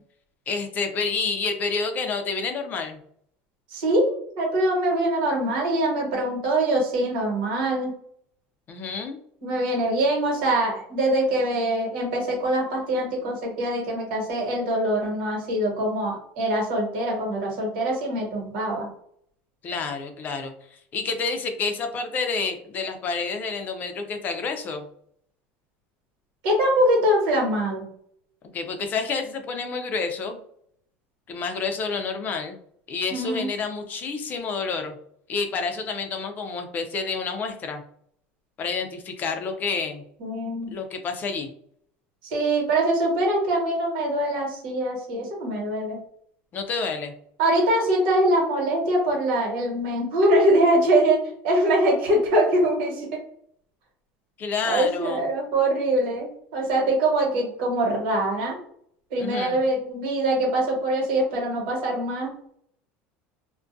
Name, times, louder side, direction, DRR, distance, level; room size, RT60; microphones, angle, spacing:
voice 1, 0.5-3.0 8.7-9.2 19.6-24.9 28.5-30.4 31.3-32.6 32.9-35.0 35.3-37.8 38.6-40.0 40.7-41.5 46.5-47.1 54.4-55.2 59.2-59.6, left 4 dB, 35° left, 5 dB, 0.4 m, -29 dB
voice 2, 3.7-7.9 9.4-18.9 26.4-27.9 33.1-33.5 40.2-40.7 42.3-46.0 47.4-51.2 51.4-53.1 54.6-58.6 59.1-62.3, right 1 dB, 80° right, -1 dB, 1.2 m, -23 dB
2.3 x 2.1 x 2.5 m, 0.66 s
supercardioid pair, 135°, 5 cm